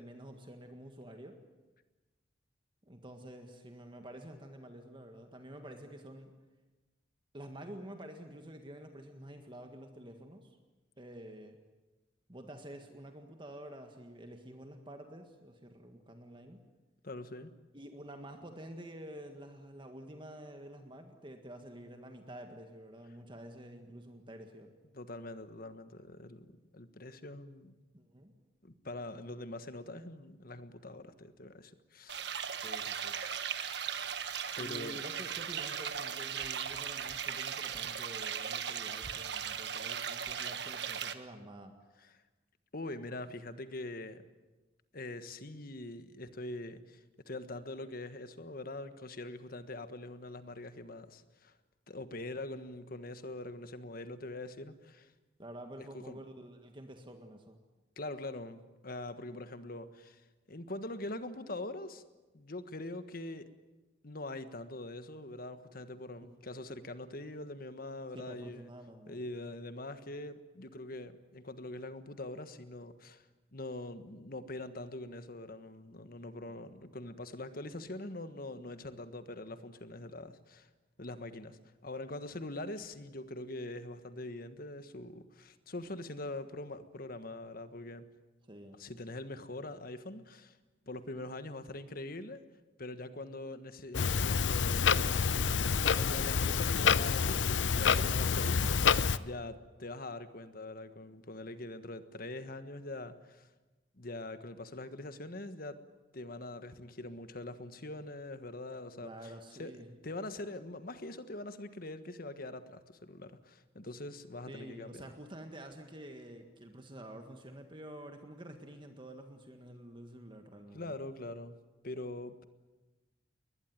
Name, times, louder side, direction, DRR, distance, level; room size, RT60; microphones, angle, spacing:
voice 1, 0.0-1.4 2.8-6.3 7.3-10.6 11.0-11.6 12.3-16.6 17.7-24.7 27.9-28.3 32.6-33.2 34.6-41.8 55.4-57.6 66.3-66.4 68.3-69.2 76.6-76.7 88.5-88.8 109.0-109.9 114.5-120.9, right 1 dB, 25° right, 5 dB, 1.7 m, -49 dB
voice 2, 17.0-17.5 24.9-27.7 28.6-32.3 33.6-33.9 34.6-35.0 42.0-42.2 42.7-44.3 44.9-51.5 51.9-55.1 55.9-56.2 58.0-60.2 60.5-62.0 62.3-63.5 64.0-68.7 69.1-73.3 73.5-80.7 81.0-88.1 88.8-90.6 90.9-92.4 92.8-103.5 104.0-105.8 106.1-109.3 109.6-109.7 110.0-115.0 120.7-121.6 121.8-122.5, left 2 dB, 55° left, 11 dB, 1.5 m, -43 dB
sound 1, 32.1-41.1, right 8 dB, 65° right, 1.4 m, -38 dB
Clock, 93.9-99.2, left 6 dB, 90° left, 0.7 m, -28 dB
21.0 x 20.5 x 9.6 m, 1.2 s
head